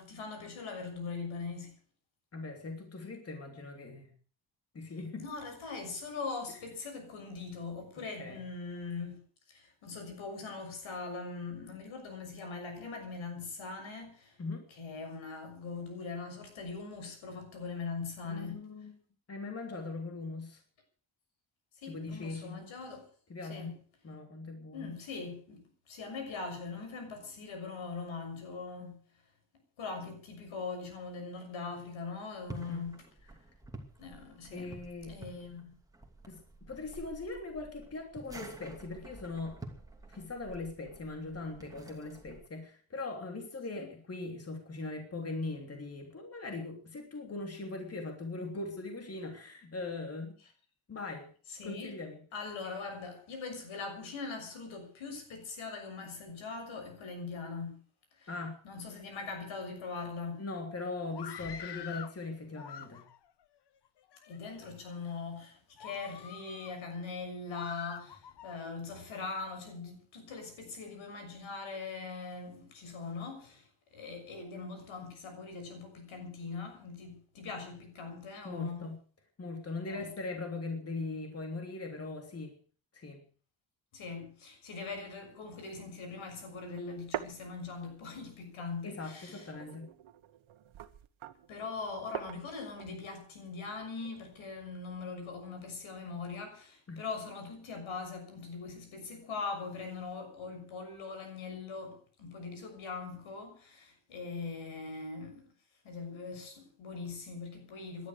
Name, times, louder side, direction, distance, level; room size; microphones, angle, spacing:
voice 1, 0.0-1.7 5.2-9.2 9.5-14.4 14.8-18.6 21.7-23.1 23.4-23.8 24.7-29.0 29.8-33.0 34.0-34.7 35.1-35.7 43.7-43.9 51.5-52.0 52.3-57.8 58.2-58.3 58.6-60.4 64.2-78.9 79.9-80.1 83.9-89.5 91.5-105.4 105.8-108.1, left 4 dB, 85° left, 6.6 m, -41 dB
voice 2, 2.3-4.1 4.7-5.2 8.2-8.4 14.4-14.6 18.2-18.9 19.3-20.6 21.9-22.6 23.3-23.7 24.0-24.9 32.7-32.8 34.5-35.1 36.3-39.6 40.1-50.4 50.9-51.3 51.6-52.2 58.3-58.6 60.4-63.0 78.4-79.0 79.4-82.5 82.9-83.2 88.8-89.9 96.9-97.0, left 3 dB, 30° left, 3.2 m, -40 dB
sound 1, 32.3-42.5, right 2 dB, 5° right, 2.8 m, -50 dB
Screaming, 61.1-62.2 62.6-63.3 64.0-64.6 65.1-65.3 65.8-66.7 67.5-68.6, left 9 dB, 60° left, 1.2 m, -45 dB
sound 2, 86.4-88.2 88.6-94.5, right 11 dB, 85° right, 1.5 m, -46 dB
18.0 x 12.0 x 6.5 m
wide cardioid pair, 155°, 46 cm